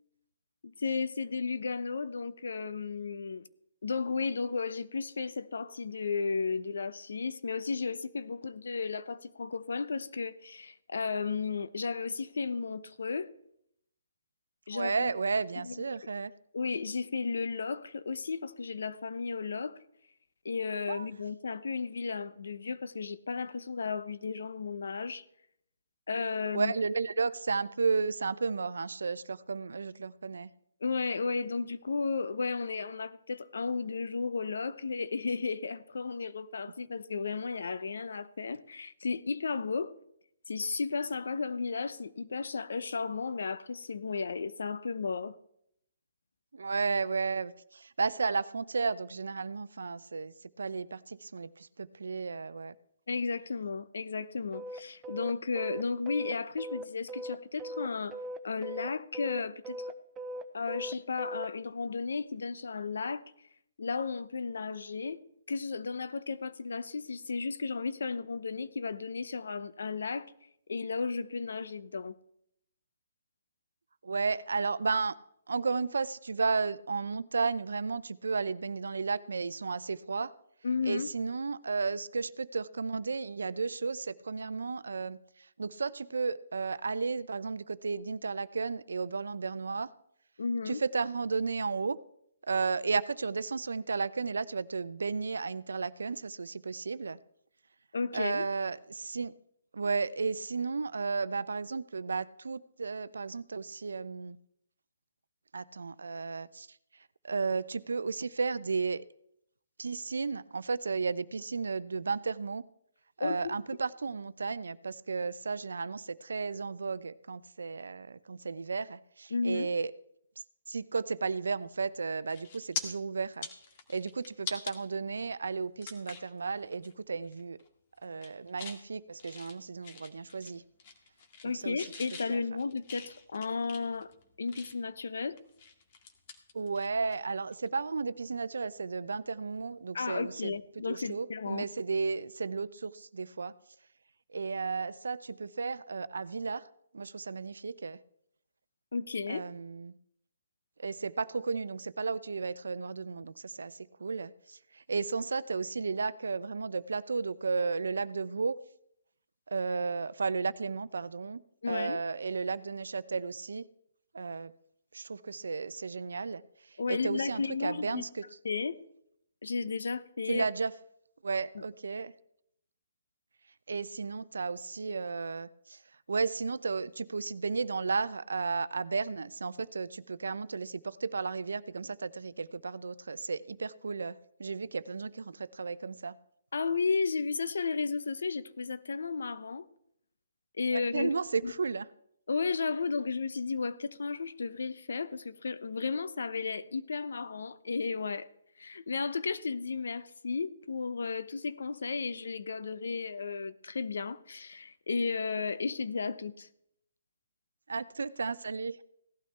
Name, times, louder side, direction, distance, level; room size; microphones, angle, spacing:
voice 1, 0.6-3.4 3.8-13.3 14.7-15.1 15.6-15.7 16.5-19.8 20.4-25.2 26.1-26.7 30.8-39.9 40.5-45.3 53.1-58.2 58.4-59.8 60.5-63.2 63.8-65.2 65.5-70.3 70.7-72.1 80.6-81.1 90.4-90.8 97.9-98.5 113.2-113.6 119.3-119.7 131.4-134.1 134.4-135.4 139.9-141.7 148.9-149.4 161.6-162.0 166.8-168.0 168.4-168.8 169.4-170.5 171.5-171.6 186.5-189.7 190.6-191.1 191.4-191.5 192.3-198.3 198.6-206.5, left 4 dB, 75° left, 0.8 m, -34 dB
voice 2, 14.7-16.3 20.9-21.1 26.5-30.5 46.5-52.7 74.0-75.2 75.5-80.3 80.8-85.2 85.6-89.9 90.7-92.0 92.4-97.2 98.1-99.3 99.7-104.4 105.5-106.7 107.2-109.0 109.8-112.6 113.2-119.9 120.7-123.5 123.9-127.6 128.0-130.6 131.5-131.9 132.3-132.4 136.5-140.5 140.9-143.5 144.3-146.6 146.9-148.0 149.3-149.9 150.8-158.6 159.5-161.4 161.7-163.7 164.1-164.5 164.9-166.4 166.7-168.2 170.3-170.7 171.2-172.1 173.7-175.8 176.1-186.2 190.7-191.9 207.7-208.8, right 4 dB, 80° right, 0.6 m, -33 dB
sound 1, 54.5-61.5, right 1 dB, 20° right, 0.7 m, -39 dB
sound 2, 121.7-122.0 122.3-122.8 123.3-124.8 125.2-125.3 125.8-126.3 126.7-126.9 127.2-127.7 128.0-128.8 129.2-130.5 130.8-131.5 131.8-134.9 135.4-137.2 137.5-137.7 139.6-139.7, left 6 dB, 45° left, 1.8 m, -43 dB
17.0 x 12.0 x 3.3 m
hypercardioid pair, 145°, 0 cm